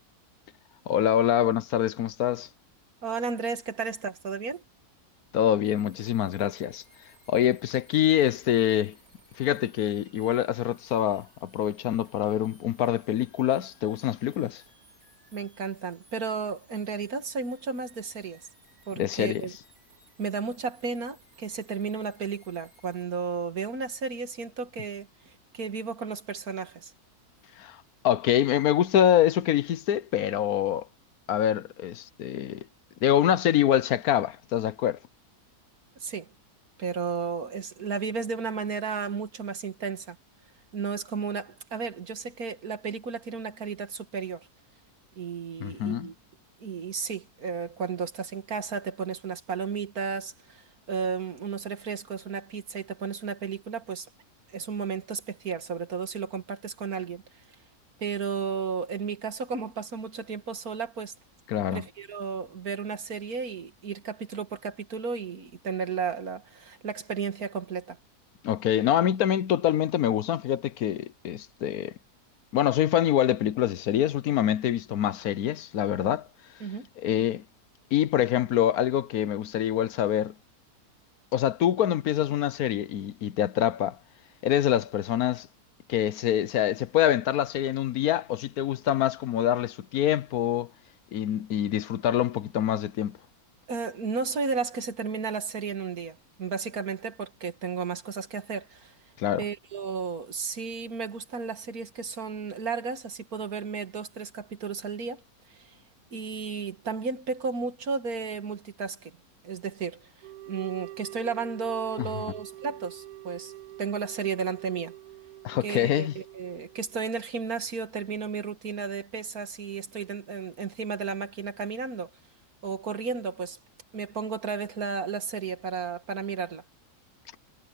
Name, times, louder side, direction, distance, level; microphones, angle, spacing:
voice 1, 0.9-2.5 5.3-6.8 7.3-8.9 9.4-14.6 19.0-19.5 27.6-27.8 28.0-30.8 31.3-32.6 33.0-35.0 45.6-46.1 61.5-61.8 68.4-71.9 72.5-76.3 77.0-77.4 77.9-80.3 81.3-84.0 84.4-85.5 85.9-90.7 91.1-93.2 99.2-99.4 115.4-116.1, left 11 dB, 70° left, 1.2 m, -25 dB
voice 2, 3.0-4.6 15.3-18.4 18.9-19.5 20.2-25.1 25.5-26.9 36.0-36.3 36.8-40.2 40.7-44.5 45.2-46.1 46.6-54.1 54.5-57.2 58.0-61.1 61.7-68.0 76.6-76.9 93.7-98.9 99.4-105.2 105.5-105.7 106.1-109.1 109.4-110.1 110.5-113.5 113.8-114.9 115.6-122.1 122.6-123.6 123.9-126.6, right 5 dB, 70° right, 2.2 m, -33 dB
sound 1, 5.6-23.0, right 1 dB, 45° right, 6.9 m, -61 dB
sound 2, 110.2-117.0, right 15 dB, 90° right, 1.8 m, -45 dB
omnidirectional pair, 1.6 m